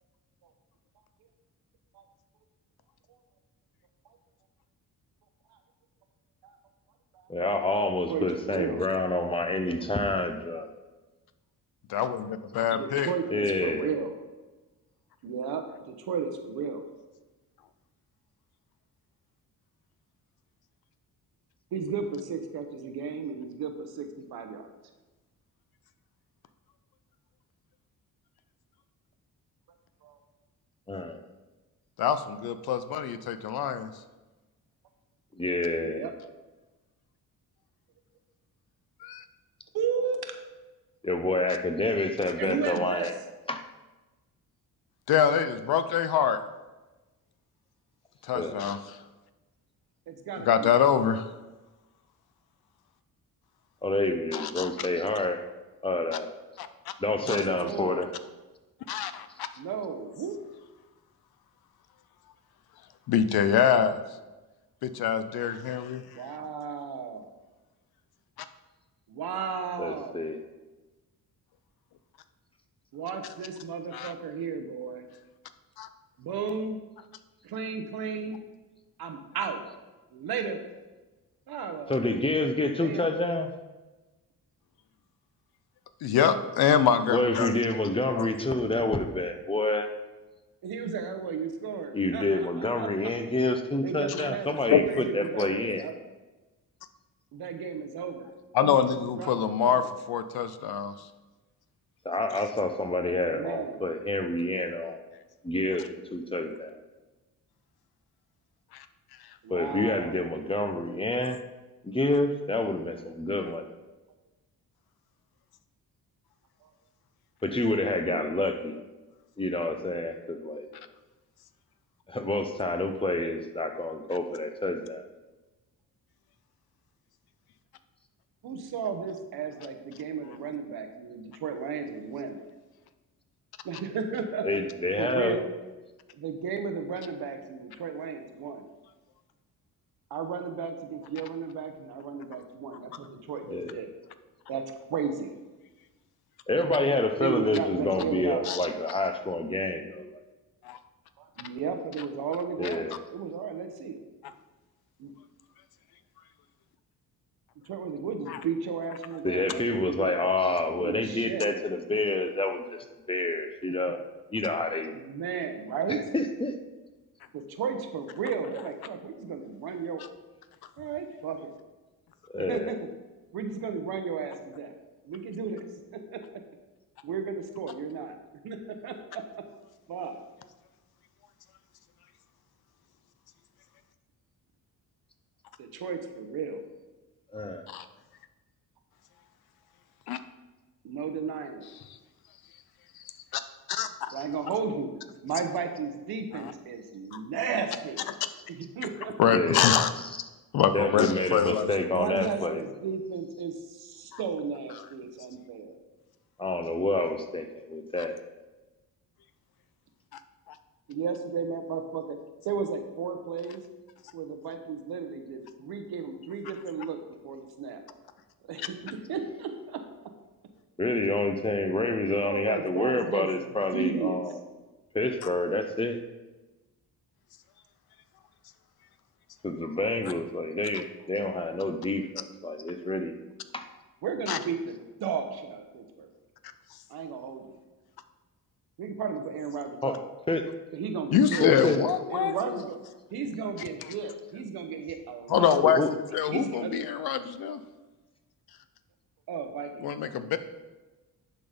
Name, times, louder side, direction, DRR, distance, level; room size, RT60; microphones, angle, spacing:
voice 1, 7.3-10.7 13.3-13.9 30.9-31.2 35.4-36.1 41.0-43.2 43.5-43.6 48.3-48.6 53.8-55.4 55.8-56.3 57.0-58.1 69.8-70.4 81.9-83.5 87.1-89.9 91.9-95.9 102.0-105.0 105.4-106.7 109.5-111.4 111.8-113.7 117.4-118.8 119.4-120.7 122.1-125.0 134.4-135.4 143.5-143.8 146.5-150.2 152.6-153.0 159.2-162.8 163.1-164.0 164.3-164.9 165.9-166.6 172.3-172.8 187.3-187.6 194.2-194.3 199.3-200.3 200.7-202.6 206.4-208.2 220.8-224.4 224.9-226.0 229.4-233.1 233.5-233.6 239.8-240.0 240.3-240.5 241.4-241.8 245.6-245.9, left 2 dB, 15° left, 7 dB, 0.8 m, -28 dB
voice 2, 8.1-8.8 12.7-14.1 15.2-16.8 21.7-24.7 30.0-30.2 35.8-36.1 39.7-40.4 42.4-43.1 50.1-50.9 57.2-58.1 59.6-60.4 66.1-67.2 69.1-70.2 72.9-75.0 76.2-76.8 77.4-78.4 79.0-79.6 80.1-80.6 81.5-82.0 82.8-83.2 90.6-92.9 93.8-95.9 97.3-98.3 98.6-99.8 103.3-103.9 109.4-110.2 116.6-116.7 118.1-118.2 128.4-132.4 133.6-134.6 135.0-135.5 136.1-138.7 140.1-143.9 144.5-144.6 144.9-145.3 147.2-148.5 151.2-154.0 155.0-155.1 157.7-160.2 160.7-161.5 164.9-166.0 167.3-170.0 170.8-171.5 172.4-172.8 173.3-174.7 175.0-175.6 175.9-176.2 177.0-178.2 178.4-179.2 179.9-180.1 185.6-186.6 190.8-191.6 194.1-194.9 195.2-198.0 198.6-199.4 201.9-205.8 210.9-212.2 212.4-213.6 214.1-217.0 217.2-217.8 218.5-219.8 222.2-224.2 234.0-236.1 236.9-237.6 238.8-240.0 240.7-241.5 242.1-242.8 243.1-245.5 246.3-246.8 249.3-249.9, right 6 dB, 80° right, 6 dB, 1.0 m, -34 dB
voice 3, 11.9-13.1 32.0-33.9 39.0-39.2 45.1-46.4 48.2-49.0 50.4-51.3 54.3-54.7 56.6-56.9 57.3-57.4 58.9-59.5 63.1-64.0 64.8-66.0 73.9-74.1 75.8-75.9 86.0-87.5 88.1-88.3 94.1-94.2 94.7-94.8 98.5-100.9 108.7-108.9 148.5-148.6 150.6-150.8 158.3-158.4 187.7-187.8 190.1-190.2 193.0-193.1 193.3-193.4 193.7-194.1 196.3-196.5 197.1-197.2 199.2-199.9 200.5-202.1 204.1-204.2 210.5-210.6 234.3-234.4 241.1-242.6 245.3-245.8 246.1-247.6 249.8-250.4, left 8 dB, 80° left, 12 dB, 0.6 m, -25 dB
11.0 x 4.1 x 5.1 m, 1.1 s
cardioid pair, 80°, 37 cm